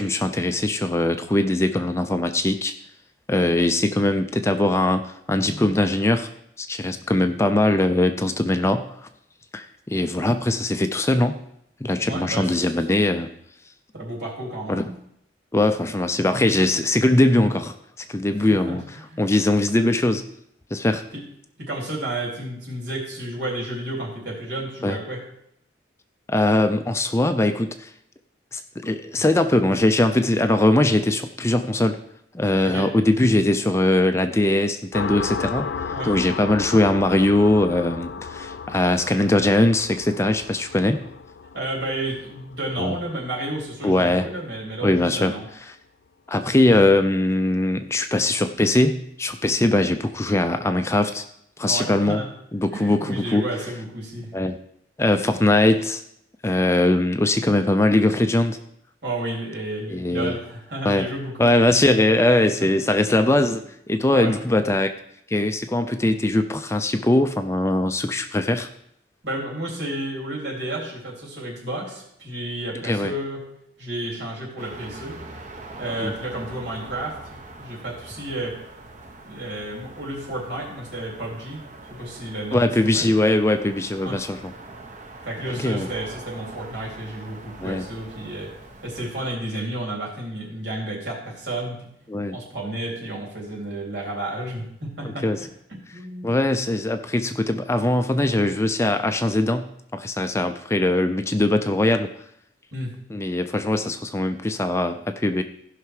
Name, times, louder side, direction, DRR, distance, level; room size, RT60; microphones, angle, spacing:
voice 1, 0.0-2.7 3.3-6.3 6.6-8.9 9.5-11.4 11.8-13.3 14.7-14.8 15.5-20.3 20.7-21.0 24.8-25.0 26.3-27.9 28.5-32.0 32.3-35.7 36.0-41.0 42.8-42.9 43.8-44.3 44.8-45.4 46.3-51.2 51.6-52.2 52.5-53.5 54.3-54.6 55.0-56.0 56.4-58.6 59.9-60.3 60.8-61.1 61.4-64.9 65.3-68.7 72.8-73.1 76.0-76.1 82.5-84.5 85.5-85.9 87.6-87.8 92.1-92.4 95.0-95.5 96.2-102.1 103.1-105.4, left 1 dB, 15° left, 8 dB, 0.4 m, -21 dB
voice 2, 12.1-12.5 13.9-14.9 18.4-18.8 19.1-19.2 21.1-21.2 21.6-25.2 32.6-32.9 35.9-36.1 41.5-45.5 51.6-52.3 52.7-54.3 59.0-61.5 62.6-62.7 64.1-64.4 69.2-73.5 73.8-75.2 75.8-78.6 79.2-83.1 84.0-84.2 85.3-88.5 88.8-91.9 92.3-95.3 95.9-96.3 102.7-102.9, right 1 dB, 70° right, -2 dB, 3.9 m, -31 dB
sound 1, 34.9-44.2, left 6 dB, 80° left, 0.4 m, -34 dB
sound 2, 74.6-89.3, right 2 dB, 40° right, 1.1 m, -42 dB
15.5 x 5.8 x 4.8 m, 0.72 s
head